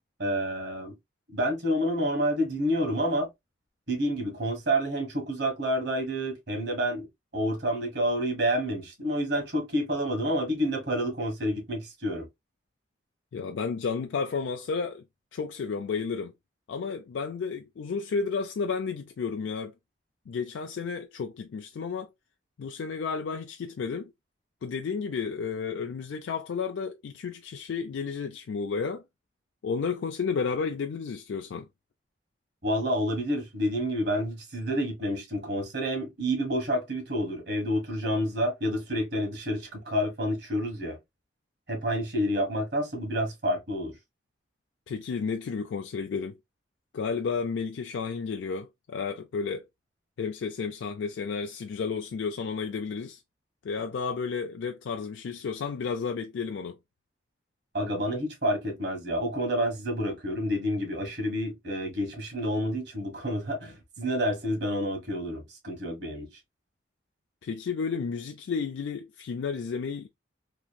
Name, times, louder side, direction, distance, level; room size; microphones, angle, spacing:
voice 1, 0.2-0.9 1.3-3.3 3.9-7.1 7.3-12.3 32.6-41.0 41.7-44.0 57.7-66.3, equal, 65° right, 1.2 m, -29 dB
voice 2, 13.3-15.0 15.3-16.3 16.7-19.7 20.3-22.1 22.6-24.1 24.6-29.0 29.6-31.7 44.9-46.4 46.9-49.6 50.2-53.2 53.6-56.8 67.4-70.1, left 5 dB, 85° left, 0.3 m, -32 dB
2.9 x 2.5 x 2.2 m
head